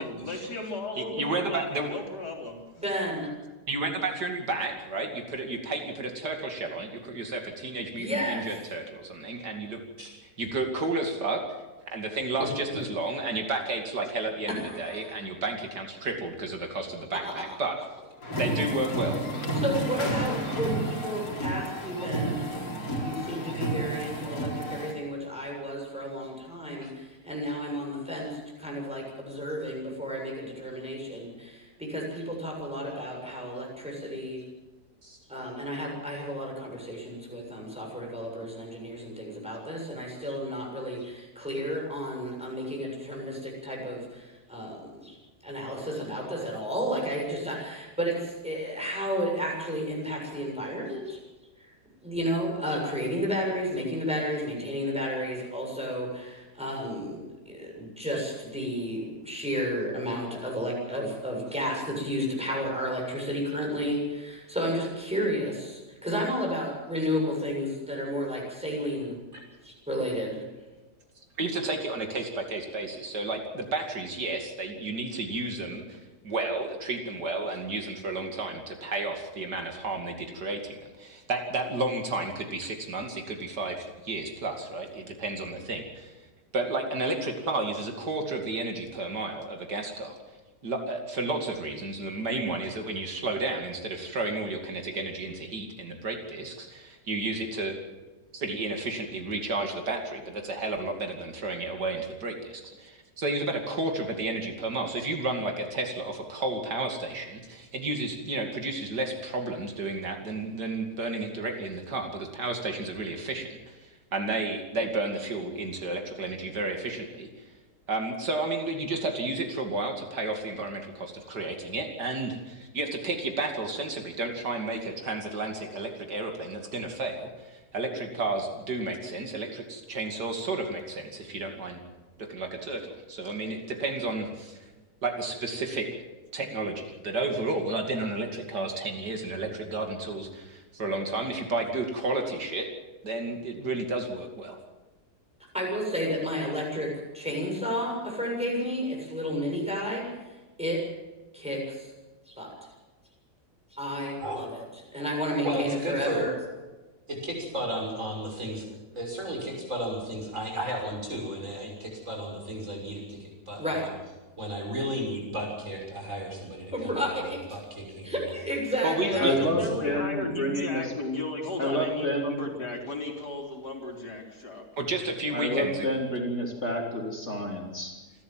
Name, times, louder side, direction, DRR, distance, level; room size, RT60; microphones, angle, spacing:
voice 1, 0.0-2.8 169.0-174.7, left 2 dB, 75° left, 1 dB, 4.1 m, -35 dB
voice 2, 1.0-1.9 3.7-9.8 10.4-11.4 11.9-17.8 18.4-19.3 71.4-86.1 86.5-90.2 90.6-97.8 98.3-117.5 117.9-131.8 132.2-134.6 135.0-135.9 136.3-142.7 143.0-144.6 168.8-169.4 174.8-175.9, right 2 dB, 80° right, 4 dB, 3.1 m, -32 dB
voice 3, 2.8-3.3 8.0-8.6 14.5-15.1 17.1-17.3 19.5-34.4 35.3-45.2 45.4-51.2 52.0-69.2 69.6-70.4 145.5-150.8 151.3-151.9 152.3-152.5 153.7-154.6 154.9-156.4 163.6-163.9 166.7-167.4 168.0-169.4, equal, 5° right, -1 dB, 7.2 m, -32 dB
sound 1, 18.2-24.9, right 1 dB, 60° left, 4.4 m, -31 dB
voice 4, 18.3-18.6 26.8-26.9 35.0-35.2 69.3-69.4 139.4-139.5 154.2-154.4 155.4-156.3 157.1-158.7 158.9-163.9 164.4-168.2 169.1-169.9, right 1 dB, 50° right, 0 dB, 6.9 m, -34 dB
voice 5, 169.2-170.9 171.6-172.4 175.3-178.0, equal, 40° left, 1 dB, 3.8 m, -29 dB
27.5 x 13.0 x 7.6 m, 1.2 s
omnidirectional pair, 1.8 m